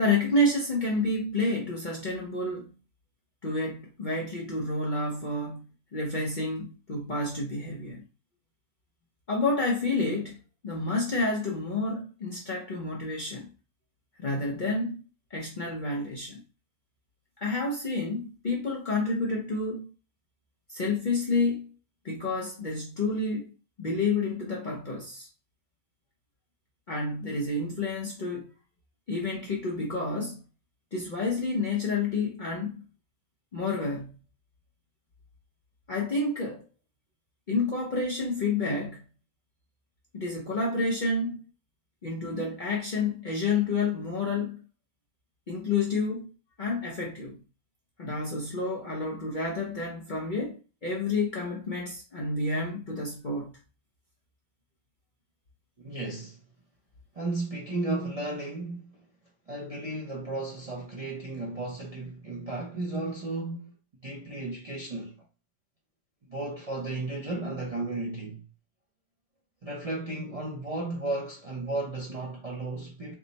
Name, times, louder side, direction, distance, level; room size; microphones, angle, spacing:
voice 1, 0.0-2.7 3.4-5.6 5.9-8.0 9.3-10.4 10.6-13.5 14.2-15.0 15.3-16.4 17.4-19.9 20.7-21.7 22.0-23.5 23.8-25.3 26.9-28.5 29.1-30.4 30.9-32.8 33.5-34.2 35.9-36.6 37.5-39.0 40.1-41.4 42.0-44.6 45.5-46.3 46.6-47.4 48.0-53.5, left 3 dB, 45° left, 0.6 m, -29 dB
voice 2, 55.8-56.4 57.1-58.9 59.5-63.7 64.0-65.2 66.3-68.5 69.6-73.2, right 2 dB, 40° right, 0.5 m, -34 dB
3.4 x 2.1 x 3.9 m
omnidirectional pair, 1.5 m